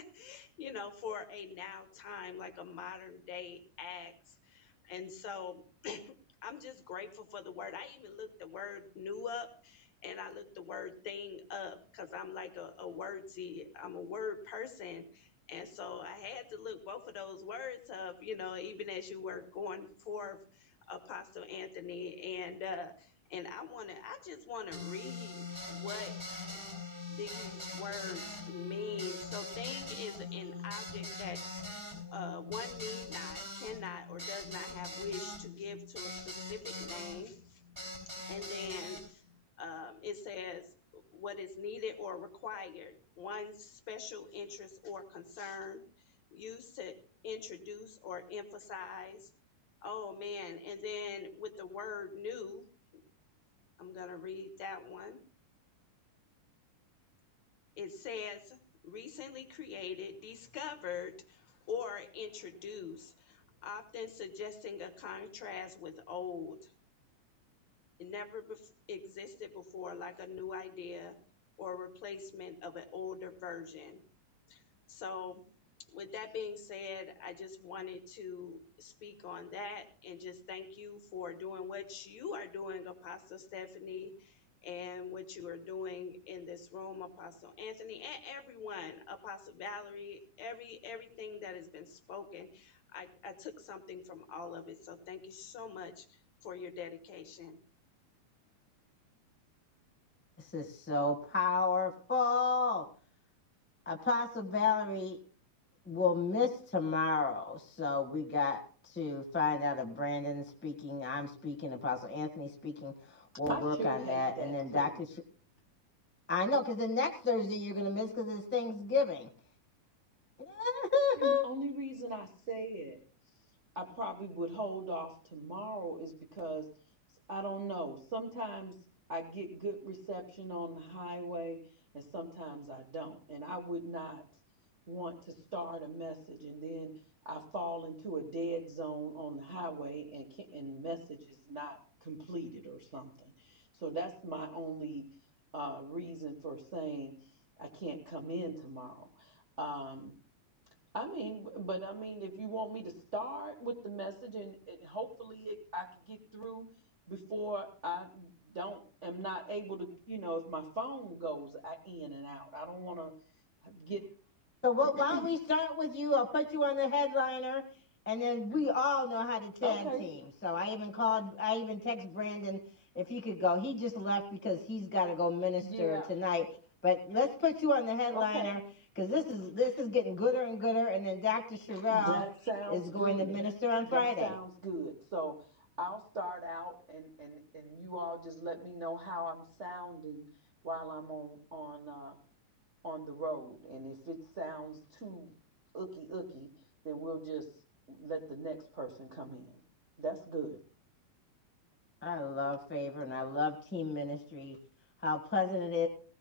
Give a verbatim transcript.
you know, for a now time, like a modern day acts. And so I'm just grateful for the word. I even looked the word new up, and I looked the word thing up, because I'm like a, a wordsy, I'm a word person. And so I had to look both of those words up, you know, even as you were going forth, Apostle Anthony. And uh, and I want to, I just want to read what these words mean. So thing is an object that uh, one need not, cannot, or does not have wish to give to a specific name. And then um, it says what is needed or required, one's special interest or concern, used to introduce or emphasize. Oh man, and then with the word new, I'm gonna read that one. It says recently created, discovered, or introduced, often suggesting a contrast with old. It never bef- existed before, like a new idea or replacement of an older version. So with that being said, I just wanted to speak on that and just thank you for doing what you are doing, Apostle Stephanie, and what you are doing in this room, Apostle Anthony, and everyone, Apostle Valerie, every everything that has been spoken. I, I took something from all of it. So thank you so much for your dedication. This is so powerful. Apostle Valerie will miss tomorrow, so we got to find out if Brandon speaking, I'm speaking, Apostle Anthony speaking. We'll I work on that. And then Doctor Sh- I know, because the next Thursday you're going to miss because it's Thanksgiving. The only reason I said I probably would hold off tomorrow is because, I don't know, sometimes I get good reception on the highway and sometimes I don't. And I would not want to start a message and then I fall into a dead zone on the highway and can't, and the message is not completed or something. So that's my only uh, reason for saying I can't come in tomorrow. Um, I mean, but I mean, if you want me to start with the message and, and hopefully it, I can get through before I don't, am not able to, you know, if my phone goes in and out, I don't want to get. So what, why don't we start with you? I'll put you on the headliner, and then we all know how to tag okay. team. So I even called, I even text Brandon if he could go. He just left because he's got to go minister yeah. tonight. But let's put you on the headliner because okay. this is this is getting gooder and gooder. And then Doctor Sherelle is going good. to minister on Friday. That sounds good. So I'll start out, and, and, and you all just let me know how I'm sounding while I'm on on uh, on the road. And if it sounds too ooky ooky, then we'll just let the next person come in. That's good. I love Favor, and I love team ministry. How pleasant it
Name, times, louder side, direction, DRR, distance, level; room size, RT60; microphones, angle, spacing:
voice 1, 0.0-6.2 6.4-26.1 27.1-31.4 32.1-37.6 38.3-39.2 39.6-40.7 41.1-45.8 46.3-47.0 47.2-49.3 49.8-52.7 53.8-55.2 57.8-58.6 58.8-66.7 68.0-71.2 71.6-74.0 74.5-74.6 74.9-75.4 75.9-97.6, left 6 dB, 65° left, 7 dB, 2.4 m, -43 dB
sound 1, 24.7-37.2 37.8-39.0, left 3 dB, 10° right, 5.9 m, -43 dB
voice 2, 100.4-102.8 103.8-105.2 105.9-112.9 113.4-115.1 116.3-119.3 120.5-121.4 164.6-167.6 168.1-172.6 172.9-176.4 176.8-178.6 179.0-182.2 182.7-184.3 202.0-204.6 205.0-205.9, left 4 dB, 10° left, 3 dB, 0.5 m, -32 dB
voice 3, 113.5-115.0 121.1-123.0 123.7-126.7 127.3-128.8 129.1-131.6 131.9-134.2 134.9-137.0 137.2-143.1 143.4-145.0 145.5-147.1 147.6-150.1 150.9-156.6 157.1-163.1 163.6-164.1 164.8-165.3 169.6-170.1 175.6-176.1 178.1-178.6 181.7-183.4 183.9-190.2 190.6-192.2 192.8-195.3 195.7-196.5 196.8-197.5 197.9-199.5 200.0-200.6, right 1 dB, 70° right, 4 dB, 0.6 m, -40 dB
19.5 x 16.5 x 2.2 m, 0.40 s
omnidirectional pair, 3.6 m